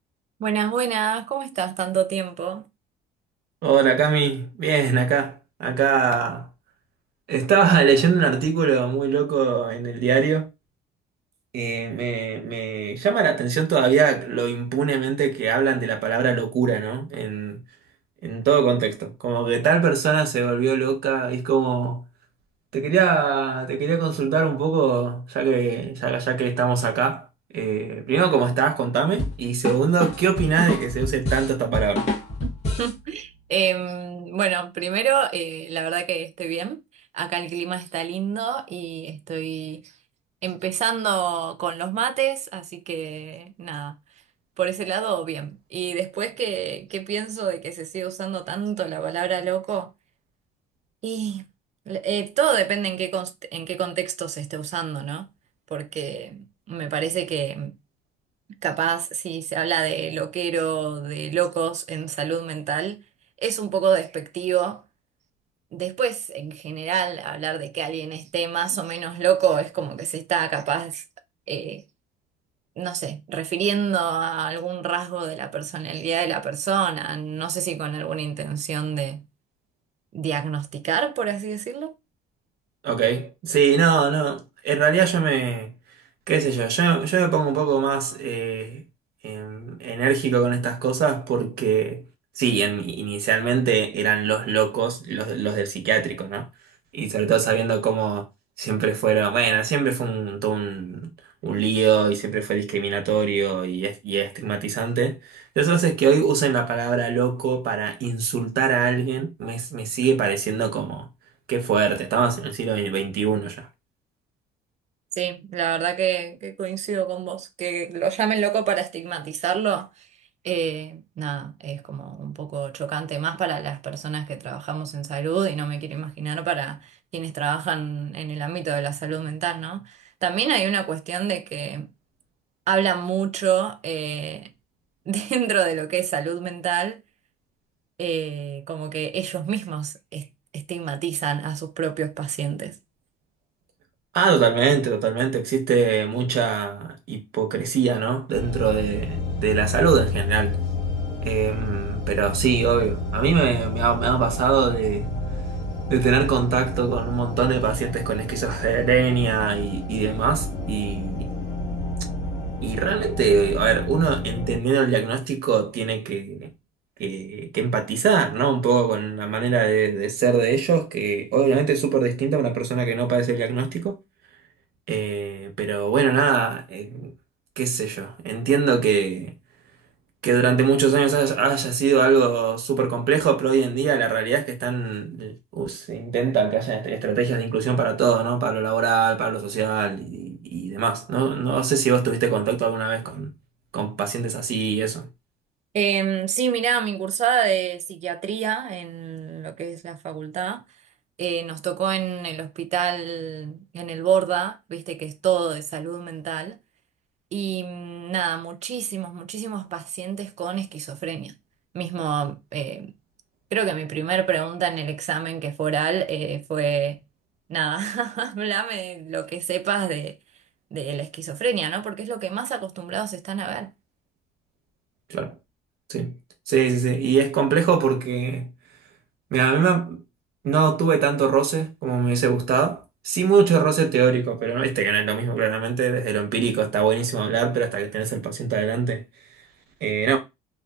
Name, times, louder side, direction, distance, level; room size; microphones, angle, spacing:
voice 1, 0.4-2.6 32.4-32.5 32.8-39.9 40.4-43.9 44.6-49.9 51.0-51.5 51.9-55.3 55.7-57.8 58.6-63.0 63.4-64.8 65.7-71.0 71.5-71.8 72.8-79.3 80.1-81.9 115.2-120.1 120.4-131.9 132.7-134.5 135.1-137.0 138.0-140.3 140.5-142.8 195.7-200.6 201.2-206.6 207.3-211.3 211.7-212.9 213.5-217.0 217.5-220.1 220.7-223.7, right 9 dB, 45° right, 0.4 m, -27 dB
voice 2, 3.6-6.5 7.3-10.5 11.5-17.6 18.2-22.0 22.7-27.3 27.5-32.1 82.8-85.7 86.3-88.8 89.2-92.0 92.4-96.5 96.9-98.2 98.6-101.1 101.4-111.1 111.5-113.7 144.1-150.6 151.2-155.2 155.9-161.3 162.6-166.5 167.0-174.0 174.9-177.1 177.6-179.3 180.2-193.3 193.7-195.1 225.1-225.3 225.9-226.1 226.5-228.5 229.3-230.0 230.4-239.0 239.8-240.2, right 7 dB, 65° right, 0.7 m, -22 dB
sound 1, 29.2-33.0, left 2 dB, 40° left, 1.0 m, -27 dB
sound 2, 148.3-164.6, left 2 dB, 85° left, 1.1 m, -29 dB
2.5 x 2.3 x 2.2 m
cardioid pair, 110°, 17 cm